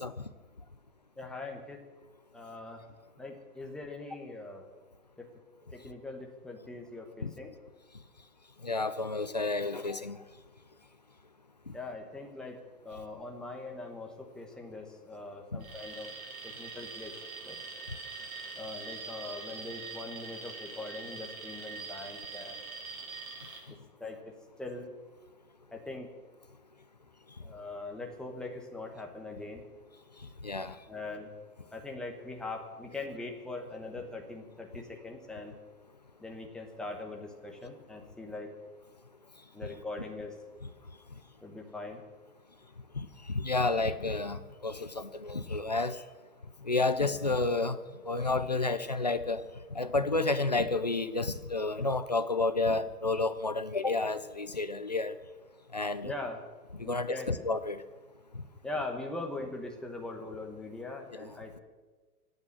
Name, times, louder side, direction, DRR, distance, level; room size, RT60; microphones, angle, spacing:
voice 1, 1.2-1.8 2.3-2.9 3.2-4.7 5.2-5.3 5.7-7.5 11.7-16.1 16.4-17.1 17.4-17.6 18.6-22.6 24.0-24.2 24.6-24.9 25.7-26.1 27.4-29.6 30.9-31.3 31.7-35.6 36.2-38.5 39.5-40.4 41.4-42.0 56.0-56.4 56.7-57.3 58.6-61.6, left 2 dB, ahead, 1 dB, 0.9 m, -41 dB
voice 2, 8.6-10.2 30.4-30.8 43.0-43.1 43.3-46.0 46.6-47.8 48.1-49.5 49.7-55.2 55.7-56.1 56.8-57.8 61.2-61.3, left 3 dB, 30° left, 13 dB, 0.4 m, -30 dB
Alarm, 15.6-23.6, right 4 dB, 60° right, 4.7 m, -43 dB
24.0 x 8.8 x 6.4 m, 1.3 s
hypercardioid pair, 150°, 47 cm